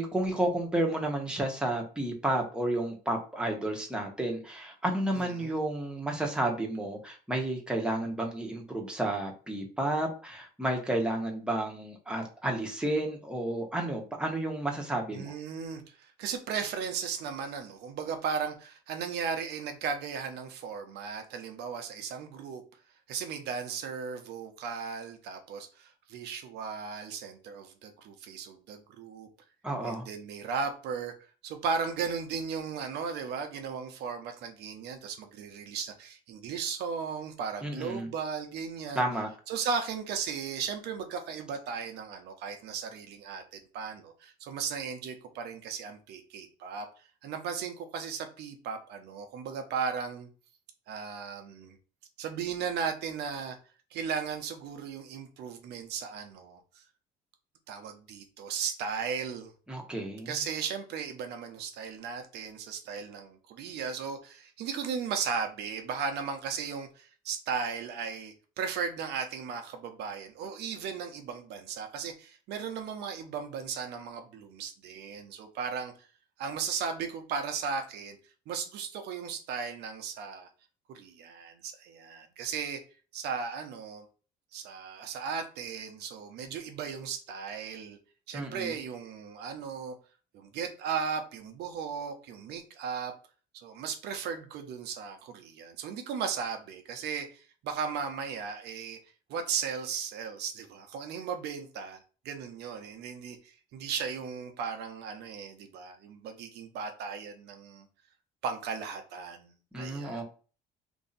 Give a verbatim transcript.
Kung iko-compare mo naman siya sa P-pop or yung pop idols natin, ano naman Mm. yung masasabi mo? May kailangan bang i-improve sa P-pop? May kailangan bang at alisin o ano, paano yung masasabi mo? Hmm, kasi preferences naman ano, kumbaga parang ang nangyari ay nagkagayahan ng format. Halimbawa sa isang group, kasi may dancer, vocal, tapos visual, center of the group, face of the group, and Oo, then may rapper. So parang ganun din yung ano, 'di ba? Ginawang format na ganyan, tapos magre-release ng English song para mm, global, ganyan. tama. So sa akin kasi, siyempre magkakaiba tayo ng ano, kahit na sariling atin pa 'no. So mas na-enjoy ko pa rin kasi ang P K-pop. Ang napansin ko kasi sa P-pop ano, kumbaga parang, um, sabihin na natin na kailangan siguro yung improvement sa ano, tawag dito, style. Okey, Kasi siyempre iba naman yung style natin sa style ng Korea. So, hindi ko din masabi. Baka naman kasi yung style ay preferred ng ating mga kababayan o even ng ibang bansa. Kasi meron namang mga ibang bansa ng mga blooms din. So, parang ang masasabi ko para sa akin, mas gusto ko yung style ng sa Koreans. Ayan. Kasi sa ano, sa sa atin, so medyo iba yung style. mm, Siyempre yung ano, yung get up, yung buhok, yung makeup, so mas preferred ko dun sa Korean. So hindi ko masabi kasi baka mamaya, eh, what sells, sells, 'di ba? Kung ano yung mabenta, ganun yun. Hindi hindi hindi siya yung parang ano, eh, 'di ba, yung magiging batayan ng pangkalahatan, hmm, ayan.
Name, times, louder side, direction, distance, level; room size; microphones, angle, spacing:
voice 1, 0.0-15.3 29.6-30.1 37.6-38.1 38.9-39.3 59.7-60.4 88.3-88.7 109.7-110.2, right 1 dB, 5° right, 1.1 m, -31 dB
voice 2, 5.1-5.6 15.1-22.6 23.1-29.3 29.8-31.1 31.4-39.0 39.5-46.9 47.2-50.3 50.9-51.8 52.2-53.6 53.9-56.8 57.7-59.5 60.3-75.9 76.4-78.2 78.5-80.5 80.9-82.8 83.1-84.0 84.5-88.0 88.3-90.0 90.3-93.1 93.5-99.0 99.3-102.0 102.2-107.9 108.4-110.2, right 6 dB, 75° right, 0.8 m, -36 dB
3.1 x 2.7 x 4.0 m
cardioid pair, 110°, 17 cm